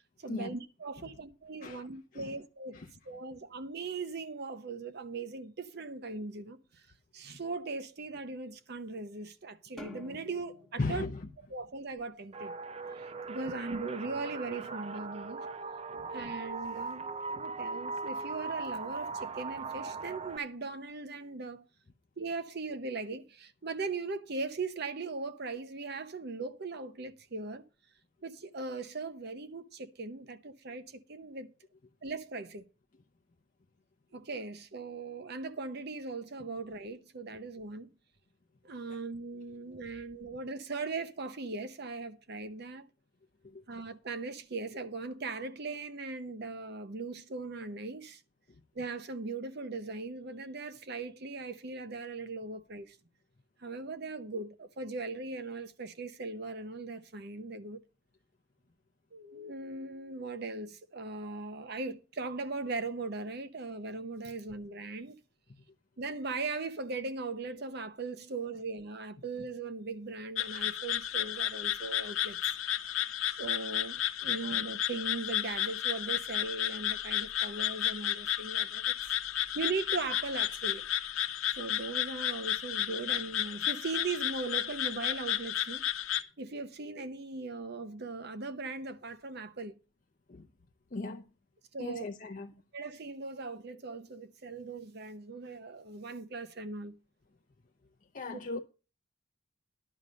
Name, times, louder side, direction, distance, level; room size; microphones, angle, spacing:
voice 1, 0.2-6.8 7.1-11.1 11.5-12.5 13.0-15.5 16.1-21.6 22.2-27.6 28.2-31.5 32.0-32.7 34.1-37.9 38.6-42.9 43.7-48.2 48.7-53.0 53.6-57.8 59.1-65.2 66.0-72.5 73.0-74.0 74.2-79.2 79.5-80.8 81.5-85.8 86.4-89.8 91.7-92.0 92.7-97.0, right 3 dB, 50° right, 0.8 m, -39 dB
sound 1, 9.8-12.3, left 1 dB, ahead, 1.1 m, -51 dB
voice 2, 10.8-11.2 15.9-16.1 17.4-17.5 43.4-43.6 79.2-79.4 90.3-90.5 90.9-91.2 91.8-92.5 98.1-98.6, left 3 dB, 40° left, 0.6 m, -37 dB
sound 2, 12.3-20.4, right 4 dB, 30° right, 0.4 m, -39 dB
sound 3, 70.4-86.2, left 12 dB, 85° left, 0.9 m, -33 dB
11.0 x 5.4 x 6.2 m
head